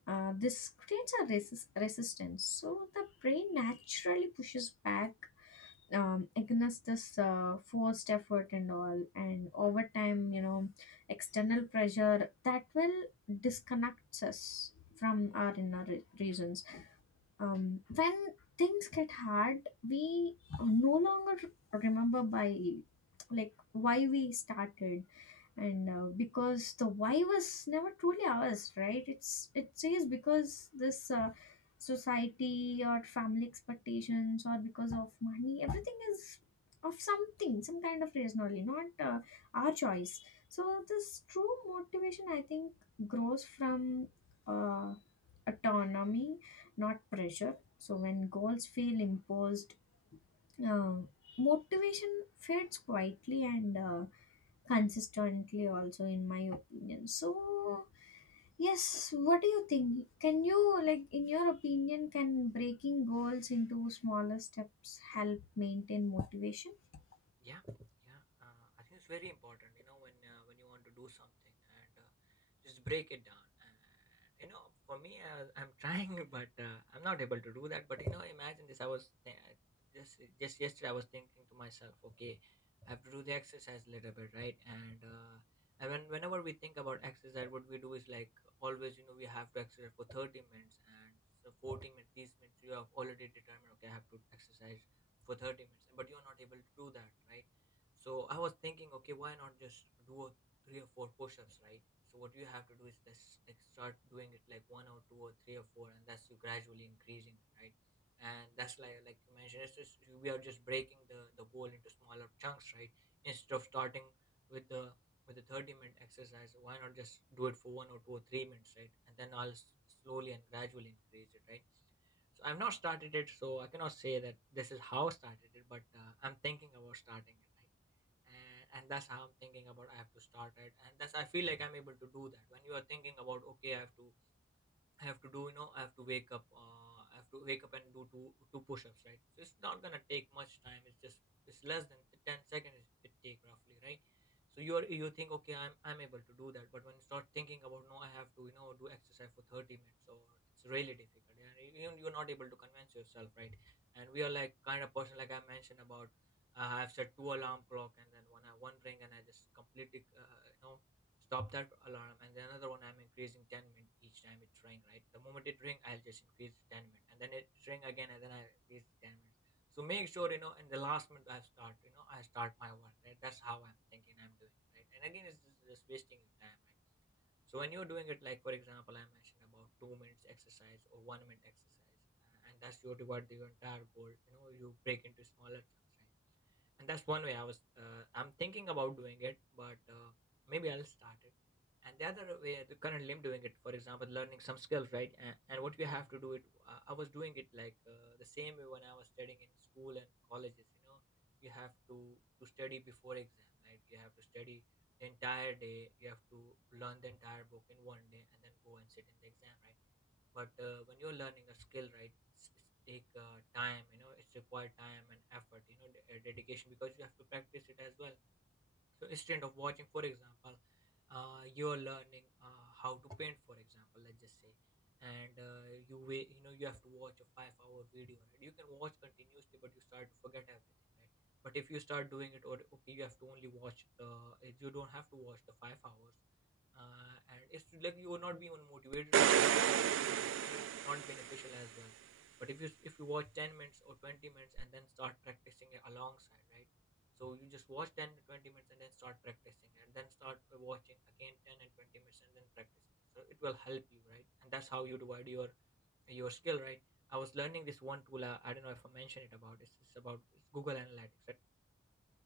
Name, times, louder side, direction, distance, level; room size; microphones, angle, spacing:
voice 1, 0.1-5.1 5.4-17.0 17.4-22.8 23.3-36.4 36.8-42.7 43.0-44.1 44.5-45.0 45.5-47.6 47.9-49.7 50.6-54.1 54.7-66.7, left 4 dB, 85° left, 0.5 m, -36 dB
voice 2, 67.4-67.8 68.0-71.3 71.7-72.1 72.6-79.5 79.9-82.6 82.8-85.4 85.8-88.3 88.6-91.2 91.4-94.8 95.3-97.4 98.0-100.3 100.7-101.8 102.1-107.7 108.2-114.1 114.5-114.9 115.3-119.7 120.0-121.6 122.4-127.2 127.6-127.7 128.3-134.1 135.0-141.2 141.5-142.8 143.2-144.0 144.6-150.3 150.6-156.1 156.5-160.8 161.3-169.2 169.7-174.5 174.7-176.6 177.5-181.5 182.4-185.6 186.8-190.1 190.5-191.2 191.8-199.5 199.8-200.5 200.8-201.0 201.4-204.6 205.0-208.9 209.2-209.7 210.3-212.1 212.4-212.5 212.9-218.2 219.0-220.6 221.1-224.5 225.0-230.6 231.4-236.1 236.7-239.7 240.2-241.9 242.4-246.6 247.2-252.6 253.1-255.5 256.1-256.8 257.1-260.2 260.5-261.3, right 3 dB, 20° right, 0.6 m, -47 dB
sound 1, 238.9-241.5 244.6-244.7, right 9 dB, 85° right, 0.3 m, -32 dB
4.7 x 2.3 x 4.5 m
head